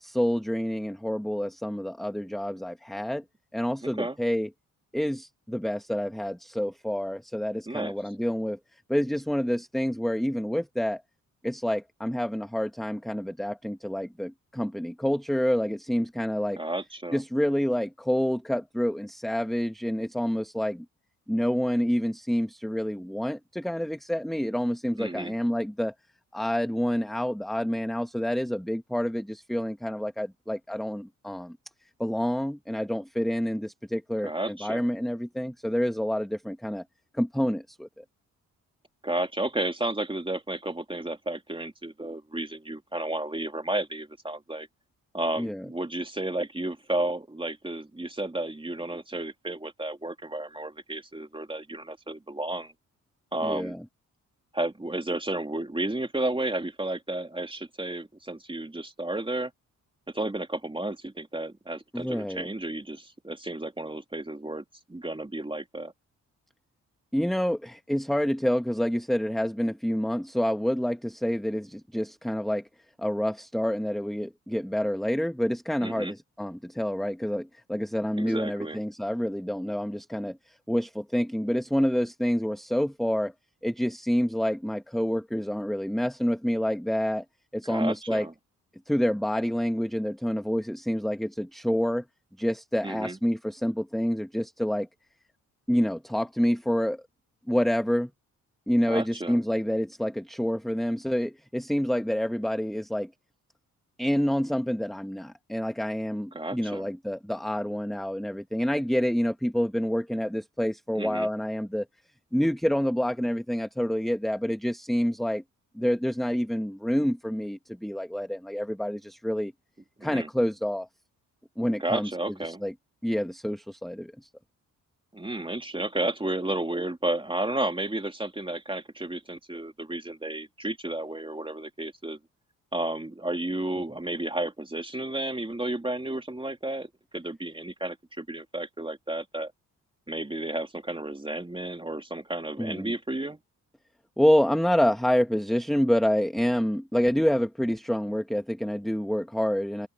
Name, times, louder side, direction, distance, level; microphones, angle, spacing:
voice 1, 0.0-3.2 3.5-4.5 4.9-8.6 8.9-11.0 11.4-16.6 17.1-20.8 21.3-25.9 26.3-31.6 32.0-36.8 37.1-38.0 45.4-45.7 53.4-53.8 61.9-62.5 67.1-72.6 73.0-83.3 83.6-87.2 87.5-88.3 88.9-92.0 92.4-94.9 95.7-97.0 97.5-98.1 98.7-103.1 104.0-111.8 112.3-115.4 115.7-119.5 120.0-120.9 121.6-122.1 122.4-122.7 123.0-124.3 142.6-142.9 144.2-149.9, equal, ahead, 1.3 m, -28 dB
voice 2, 3.8-4.2 7.7-7.9 16.6-17.2 25.0-25.3 34.2-34.9 39.0-44.7 45.1-52.7 53.3-53.8 54.5-59.5 60.1-64.6 64.9-65.9 75.8-76.1 78.2-78.8 87.7-88.3 92.8-93.2 98.9-99.4 106.3-106.9 110.9-111.3 120.0-120.3 121.8-122.6 125.1-132.2 132.7-139.5 140.1-143.4, right 1 dB, 15° right, 2.7 m, -32 dB
supercardioid pair, 55°, 35 cm